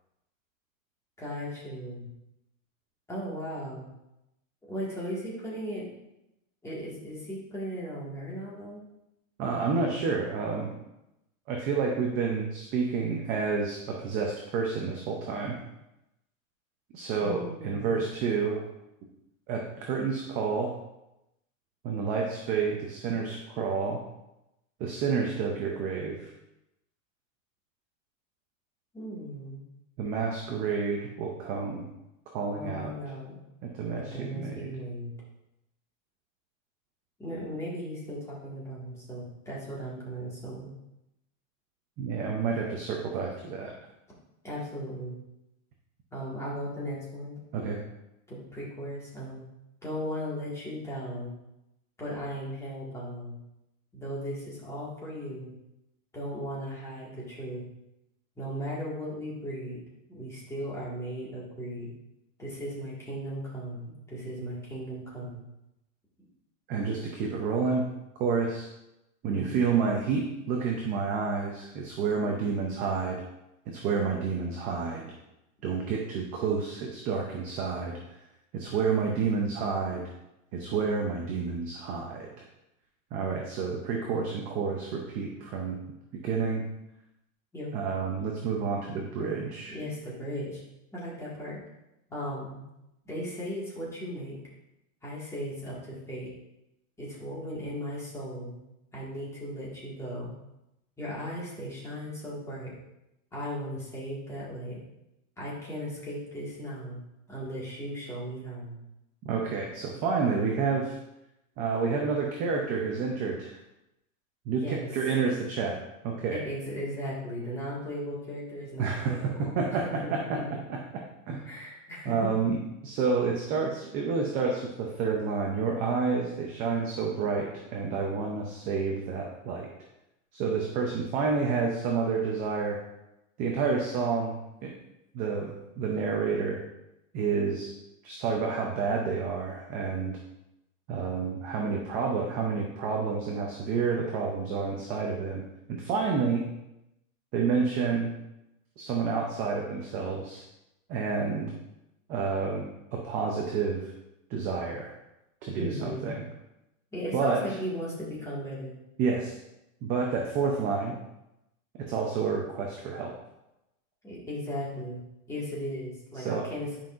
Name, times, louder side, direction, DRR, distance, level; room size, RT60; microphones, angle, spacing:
voice 1, 1.2-2.1 3.1-3.9 4.7-5.9 6.6-8.8 17.2-18.0 28.9-29.6 32.5-33.4 34.0-35.1 37.2-40.7 44.4-45.2 46.1-47.4 48.3-49.4 49.8-51.3 52.0-53.4 53.9-55.5 56.1-57.7 58.4-59.8 60.1-61.9 62.4-65.4 69.3-69.6 87.5-87.7 89.2-89.3 89.7-90.6 90.9-91.6 92.1-92.6 93.1-94.4 95.0-96.3 97.0-98.6 98.9-100.3 101.0-102.7 103.3-104.8 105.4-108.8 114.5-114.9 116.3-120.5 121.5-122.3 155.6-156.1 156.9-158.8 164.0-165.0 165.3-166.8, equal, 5° left, -6 dB, 1.8 m, -37 dB
voice 2, 9.4-10.7 11.5-15.6 16.9-18.7 19.5-20.7 21.8-24.0 24.8-26.3 30.0-31.8 32.3-32.9 33.6-34.7 42.0-43.7 47.5-47.8 66.7-67.9 68.2-68.7 69.2-73.2 73.7-75.1 75.6-78.0 78.5-80.1 80.5-82.4 83.1-85.8 86.1-86.6 87.7-89.7 109.2-111.0 111.6-113.6 114.5-115.8 116.0-116.4 118.8-120.4 121.3-121.4 122.0-122.6 122.8-129.7 130.3-132.8 133.4-134.8 135.1-136.6 137.1-137.7 138.0-140.2 140.9-145.4 145.7-146.5 147.3-148.1 148.8-150.4 150.9-151.5 152.1-153.9 154.3-154.9 155.4-156.2 157.1-157.4 159.0-159.4 159.8-160.9 161.8-163.1 166.1-166.5, right 5 dB, 20° right, 1 dB, 0.5 m, -29 dB
10.0 x 5.5 x 2.5 m, 0.90 s
supercardioid pair, 155°, 41 cm